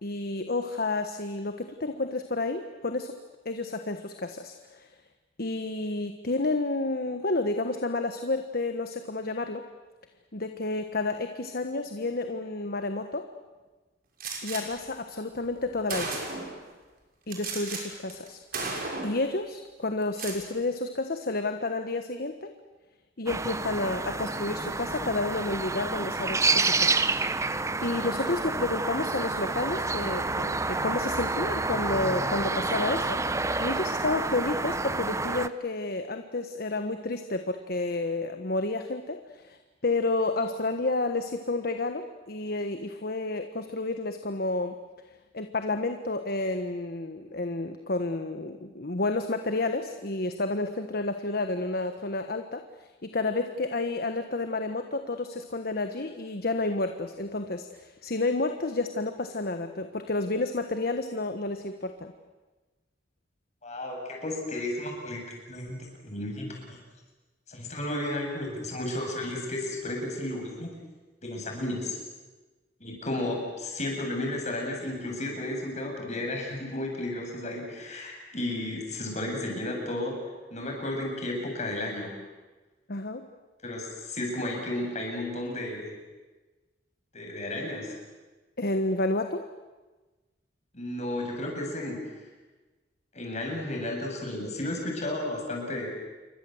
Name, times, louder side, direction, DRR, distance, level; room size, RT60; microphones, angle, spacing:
voice 1, 0.0-3.1 3.4-4.9 5.4-9.6 10.3-13.3 14.4-16.2 17.3-18.4 19.0-22.5 23.2-27.0 27.4-33.2 33.6-44.8 45.3-62.1 82.9-83.3 88.6-89.4, left 2 dB, 55° left, 7 dB, 1.3 m, -30 dB
Gunshot gunfire, 14.2-14.6 15.4-15.5 15.9-16.6 17.3-17.8 18.1-18.3 18.5-19.2 20.0-20.4, right 4 dB, 55° right, 6.3 m, -34 dB
sound 1, 23.3-35.5, right 3 dB, 15° right, 0.8 m, -29 dB
voice 2, 63.6-66.8 67.5-70.8 71.2-72.0 72.8-80.2 80.5-82.2 83.6-86.0 87.1-88.0 90.7-92.2 93.1-95.9, left 1 dB, 40° left, 1 dB, 7.5 m, -33 dB
28.5 x 24.0 x 7.9 m, 1.2 s
head